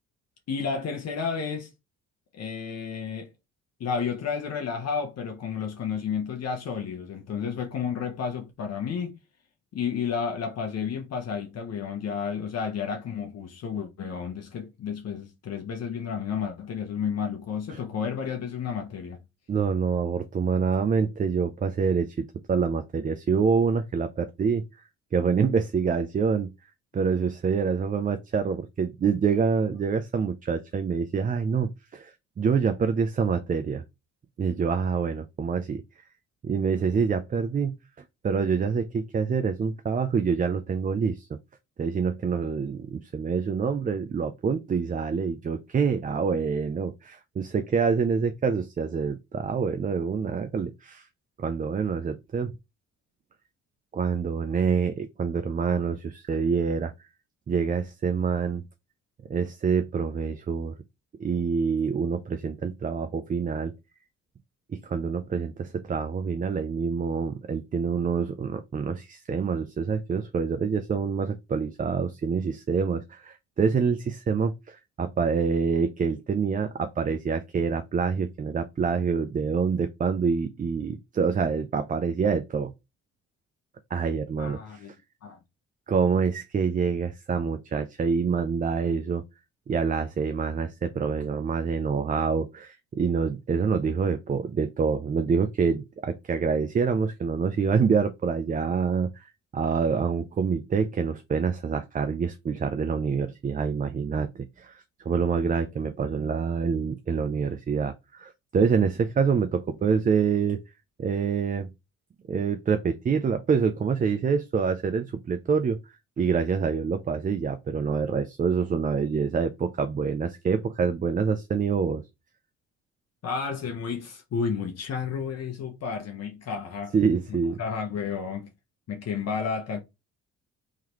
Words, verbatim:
Y la tercera vez eh, la vi otra vez relajado, pero con los conocimientos ya sólidos. Entonces fue como un repaso para mí y, y la, la pasé bien pasadita, weón. Ya, o sea, ya era como justo, weón. Es que después tres veces viendo la misma materia, eso es muy maluco. ¿Se tocó ver varias veces una materia? No, no, afortunadamente yo pasé derechito toda la materia. Sí hubo una que la perdí, que fue en investigación, pero si usted viera, eso fue más charro, porque lle- llega, llega esta muchacha y me dice, ay, no, yo ya perdí esta materia. Y yo, ah, bueno, ¿cómo así? Y me dice, sí, ya perdí, pero yo ya sé qué hay que hacer, es un trabajo y yo ya lo tengo listo. Entonces, sino que no, usted me dé su nombre, lo apunto y sale. Y yo, ¿qué? Ah, bueno. ¿Usted qué hace en ese caso? Usted acepta, ah, bueno, de una, hágale. Cuando, bueno, acepté. Cuando, ne, cuando hermano, si usted viera, llega este man, este profesor, y uno presenta el trabajo final. Y cuando uno presenta este trabajo final, ahí mismo él tiene unos, uno- unos sistemas. Usted sabe que los profesores ya son más actualizados, tienen sistemas. Entonces en el sistema apa- eh, que él tenía aparecía que era plagio, que no era plagio, de dónde, cuándo, y, y to- o sea, aparecía de todo. Ay, hermano. Ay, ah, ¿Cómo es que llega esta muchacha y manda eso? Y a la semana este profesor más enojado. Y nos, eso nos dijo de, po- de todo. Nos dijo que, a- que agradeciéramos que no nos iba a enviar por allá a, a un comité que nos ven hasta sacar y expulsar de la universidad. Imagínate. Eso fue lo más grave que me pasó en la, en, en la universidad. Entonces, en este caso me tocó pues eh, eh, eh, repetirla, pues, ¿cómo se dice esto? Hacer el supletorio y gracias a Dios lo pasé y ya, pero no, de resto eso es una belleza, épocas buenas, ¿qué épocas buenas has tenido vos? parce, muy, uy, muy charro eso, parce, muy caja, Sí, muy sí. caja, weón. Me quedé en balata.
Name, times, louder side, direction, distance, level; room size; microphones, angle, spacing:
voice 1, 0.5-1.7 2.3-3.3 3.8-9.2 9.7-19.2 84.4-84.9 85.2-85.4 123.2-126.9 127.3-128.5 128.9-129.8, left 6 dB, 55° left, 0.9 m, -31 dB
voice 2, 19.5-24.8 25.1-26.5 26.9-33.8 34.4-35.8 36.4-37.8 38.2-41.4 41.8-51.1 51.4-52.5 53.9-56.9 57.5-58.6 59.3-60.7 61.2-63.7 64.7-82.7 83.9-84.9 85.9-89.2 89.7-110.6 111.0-111.7 112.3-115.8 116.2-122.0 126.9-127.6, right 6 dB, 30° right, 0.4 m, -26 dB
3.8 x 3.1 x 3.0 m
cardioid pair, 90°, 30 cm